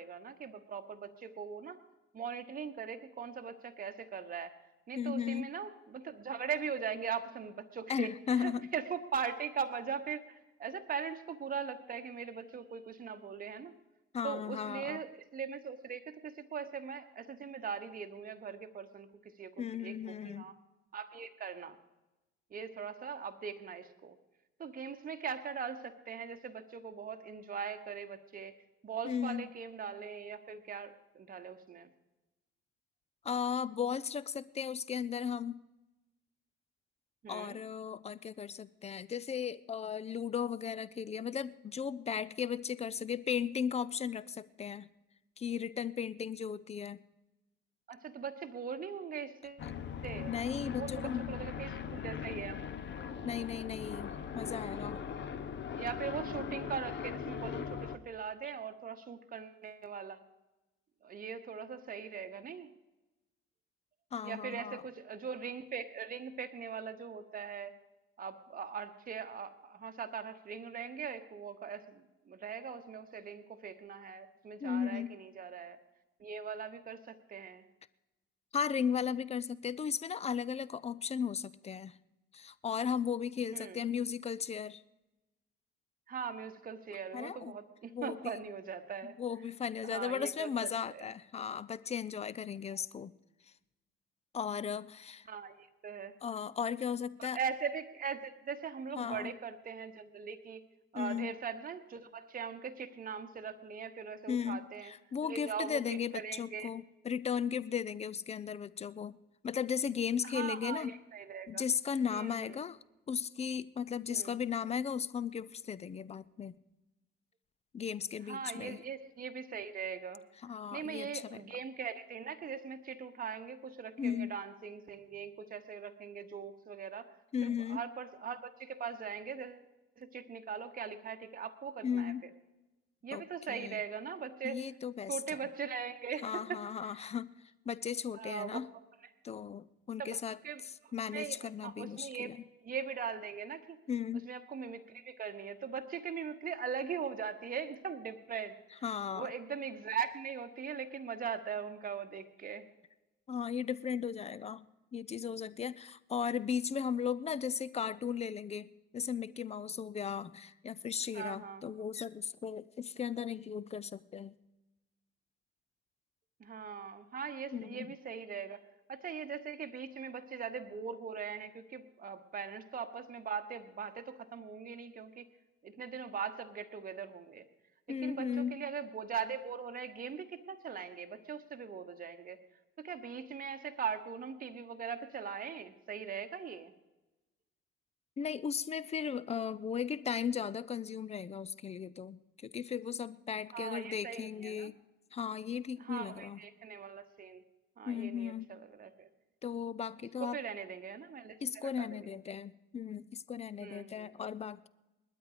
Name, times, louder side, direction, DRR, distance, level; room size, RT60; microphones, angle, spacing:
voice 1, 0.0-1.8 2.1-4.6 4.9-8.1 8.4-13.7 14.2-19.5 19.8-19.9 20.2-20.5 20.9-21.8 22.5-24.2 24.6-28.5 28.8-31.9 37.2-37.6 47.9-49.6 50.0-50.3 50.8-52.6 55.7-60.2 61.0-62.7 64.2-67.7 68.2-75.8 76.2-77.7 83.5-83.8 86.1-89.2 89.8-90.5 90.9-91.0 92.7-92.8 95.3-96.1 97.2-100.6 100.9-104.9 105.3-105.8 106.1-106.7 110.2-111.6 112.1-112.5 114.1-114.4 118.3-120.2 120.7-127.1 127.4-129.6 130.0-132.1 133.0-134.6 135.1-137.0 138.2-138.6 140.0-140.2 140.4-142.4 142.6-143.8 144.2-148.8 149.1-152.7 161.1-161.6 166.4-168.6 168.9-175.3 175.6-177.4 178.0-182.4 182.8-186.7 193.5-194.7 195.8-197.4 197.8-199.1 200.2-202.2 203.6-204.1, right 6 dB, 30° right, 7 dB, 1.1 m, -40 dB
voice 2, 4.9-5.5 7.9-8.7 14.1-15.0 19.6-20.5 29.0-29.5 33.2-35.6 37.3-44.9 45.4-47.0 50.3-51.3 53.2-55.0 64.1-64.8 74.6-75.2 78.5-82.0 82.3-84.8 87.1-87.5 87.9-88.4 89.0-93.1 94.3-95.3 96.2-97.4 98.9-99.3 100.9-101.3 104.3-109.2 109.4-110.9 111.5-112.8 113.1-116.6 117.7-118.8 120.4-121.4 124.0-124.4 127.3-127.8 131.8-132.3 133.1-133.8 134.4-135.2 136.2-137.3 137.7-138.7 139.2-142.4 143.9-144.3 148.8-149.3 153.3-154.7 154.9-164.4 167.5-167.9 177.9-178.6 188.2-194.8 195.1-196.4 197.8-198.5 199.4-200.4 201.4-204.7, left 7 dB, 20° left, 19 dB, 0.5 m, -36 dB
sound 1, 49.6-58.0, left 7 dB, 35° left, 0.9 m, -40 dB
20.0 x 12.5 x 4.9 m, 1.0 s
figure-of-eight pair, 50°, 30 cm